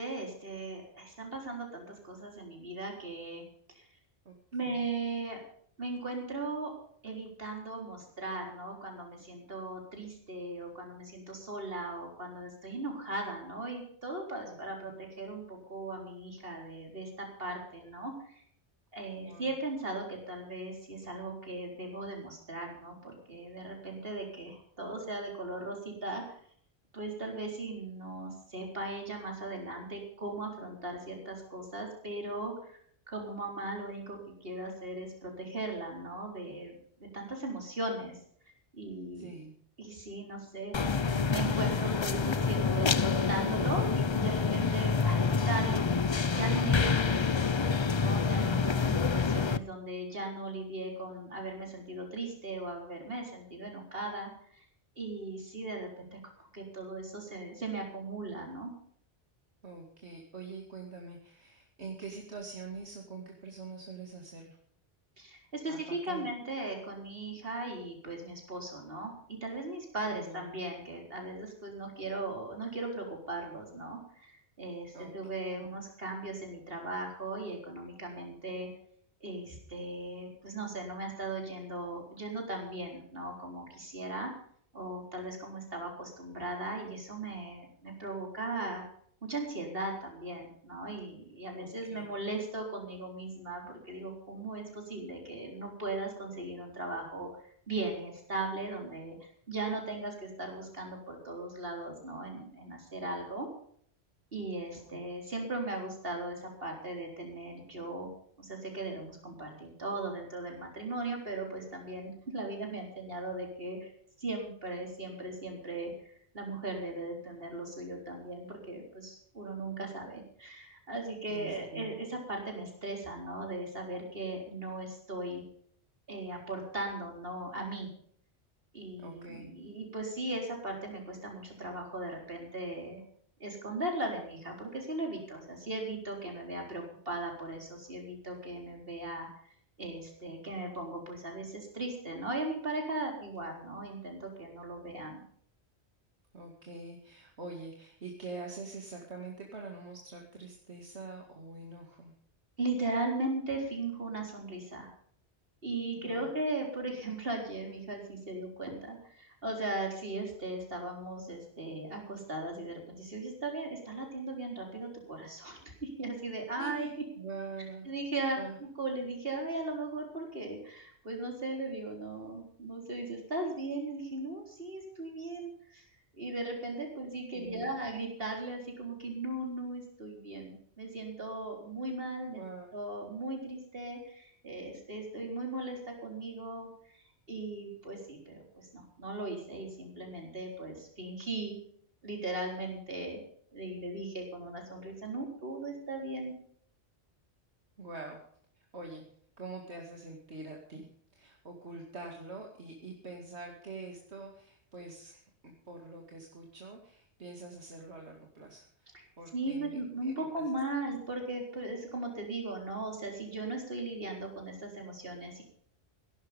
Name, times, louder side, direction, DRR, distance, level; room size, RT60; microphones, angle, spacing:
voice 1, 0.0-3.4 3.7-3.8 4.5-5.4 5.8-6.7 7.0-18.4 18.9-26.3 26.9-32.8 33.1-36.7 37.0-38.2 38.7-39.4 39.8-45.9 46.4-47.3 48.0-54.6 55.0-56.1 56.4-58.7 65.2-78.7 79.2-84.3 84.7-88.8 89.2-97.3 97.7-99.2 99.5-103.5 104.3-108.1 108.4-113.9 114.2-115.9 116.3-125.4 126.1-127.9 128.7-133.0 133.4-139.3 139.8-145.2 152.6-154.9 155.6-166.9 167.9-175.9 176.2-182.4 182.7-186.7 187.3-191.6 192.0-193.2 193.5-196.3 208.9-209.0 209.3-215.4, right 2 dB, 55° right, 1 dB, 4.3 m, -38 dB
voice 2, 19.2-19.5 39.1-39.5 59.6-64.6 65.7-66.3 70.0-70.6 74.9-75.1 75.6-75.7 91.5-92.0 104.7-105.0 121.3-122.1 129.0-129.5 143.5-143.6 146.3-152.1 155.9-156.3 166.6-167.9 168.3-168.6 177.3-177.7 182.4-182.7 197.8-198.2 198.7-199.0 199.4-210.6, right 3 dB, 75° right, 1 dB, 2.5 m, -45 dB
sound 1, 40.7-49.6, left 5 dB, 35° left, 0.5 m, -27 dB
17.0 x 11.5 x 5.1 m, 0.62 s
omnidirectional pair, 1.1 m